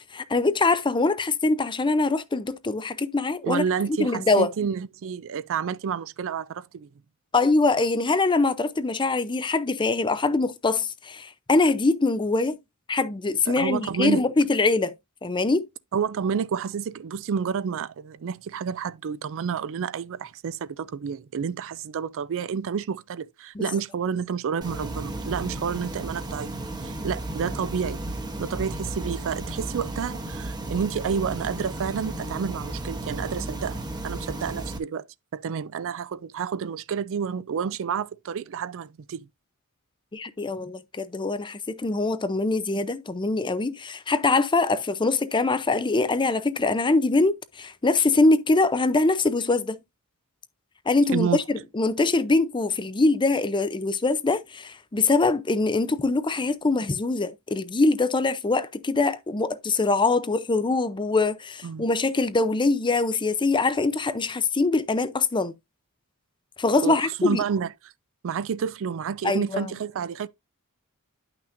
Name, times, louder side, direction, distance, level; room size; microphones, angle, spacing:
voice 1, 0.1-3.6 3.9-4.5 7.3-12.6 12.9-14.9 15.2-15.6 23.5-23.7 40.1-49.8 50.9-65.5 66.6-67.4 69.2-69.7, left 3 dB, 20° left, 0.5 m, -23 dB
voice 2, 3.4-6.9 13.5-14.3 15.9-26.5 26.8-28.0 28.4-35.0 35.3-39.3 51.1-51.4 61.6-61.9 66.8-67.7 68.2-70.3, right 6 dB, 60° right, 0.4 m, -29 dB
sound 1, 24.6-34.8, right 2 dB, 20° right, 0.9 m, -34 dB
10.0 x 5.9 x 2.6 m
head